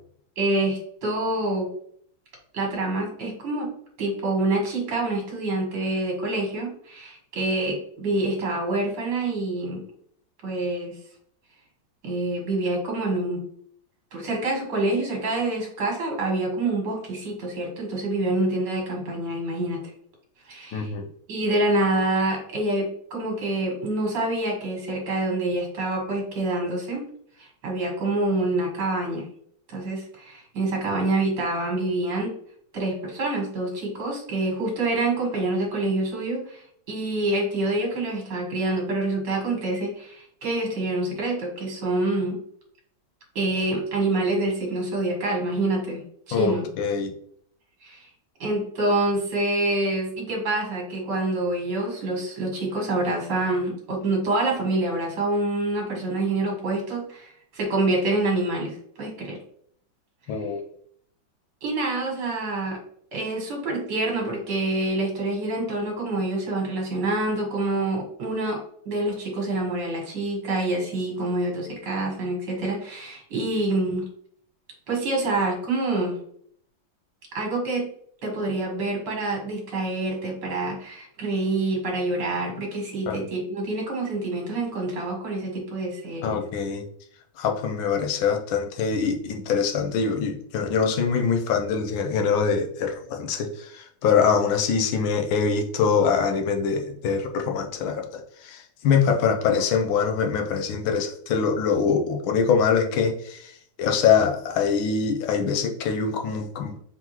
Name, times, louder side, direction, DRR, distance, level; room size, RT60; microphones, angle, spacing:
voice 1, 0.4-1.7 2.5-3.7 4.0-9.8 10.4-11.0 12.0-13.4 14.1-19.8 20.5-20.9 21.3-27.1 27.4-29.3 29.7-32.3 32.7-42.4 43.4-46.0 46.3-46.7 47.8-48.1 48.4-59.4 60.4-60.5 61.6-62.8 63.1-68.6 68.9-74.1 74.9-76.1 77.3-77.9 78.2-86.4, right 2 dB, 65° right, 0 dB, 2.0 m, -26 dB
voice 2, 20.7-21.1 46.3-47.1 60.3-60.6 83.1-83.2 86.2-86.8 87.4-103.5 103.8-106.7, left 6 dB, 85° left, 4 dB, 1.5 m, -24 dB
4.5 x 3.6 x 2.9 m, 0.63 s
omnidirectional pair, 2.1 m